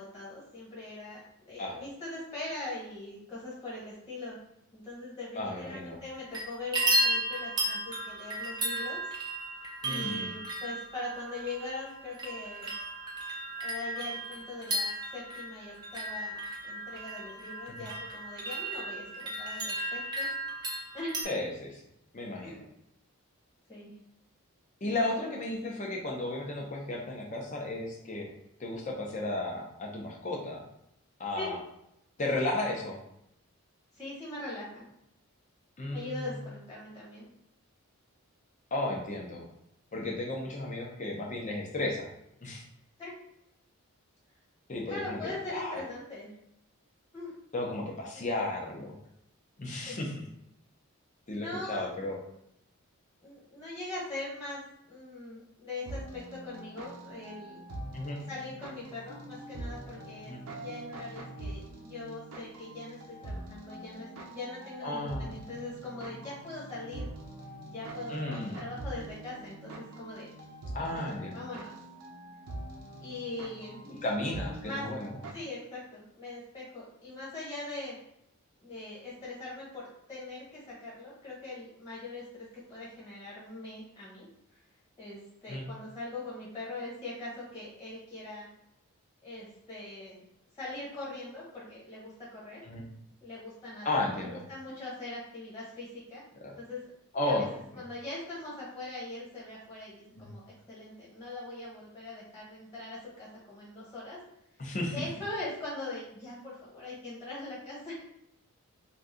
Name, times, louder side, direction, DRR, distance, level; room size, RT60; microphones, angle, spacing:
voice 1, 0.0-4.4 4.7-9.0 9.8-12.7 13.6-20.3 20.9-21.2 22.4-22.6 23.7-23.9 31.4-31.5 33.9-34.8 35.9-37.3 43.0-43.1 44.9-46.3 47.1-47.3 48.1-48.6 49.9-50.0 51.3-51.9 53.2-57.6 58.3-67.1 67.7-70.3 70.9-71.7 73.0-73.8 74.6-74.9 75.3-77.9 78.6-84.3 84.5-84.6 85.0-88.5 89.2-90.2 90.5-92.6 93.2-96.2 96.6-96.8 97.2-97.4 97.8-104.2 104.9-108.0, left 2 dB, 15° left, -7 dB, 1.2 m, -41 dB
voice 2, 5.4-6.0 9.8-10.3 17.7-17.8 21.2-21.8 22.1-22.6 24.8-28.3 28.6-30.6 31.2-31.6 32.2-33.0 35.8-36.1 38.7-39.5 39.9-42.1 42.4-42.6 44.7-45.8 47.5-49.0 49.6-50.1 51.3-52.2 57.9-58.2 60.3-60.4 64.8-65.3 68.1-68.6 70.7-71.4 73.9-75.1 85.5-85.7 92.6-92.8 93.8-94.4 96.4-96.5 97.1-97.5 100.2-100.3 104.6-104.9, left 2 dB, 35° left, 0 dB, 0.6 m, -34 dB
sound 1, 6.1-6.4 6.7-21.2, right 1 dB, 20° right, 0.4 m, -34 dB
sound 2, 55.8-75.3, right 1 dB, 85° right, 0.6 m, -44 dB
2.6 x 2.3 x 3.7 m, 0.78 s
head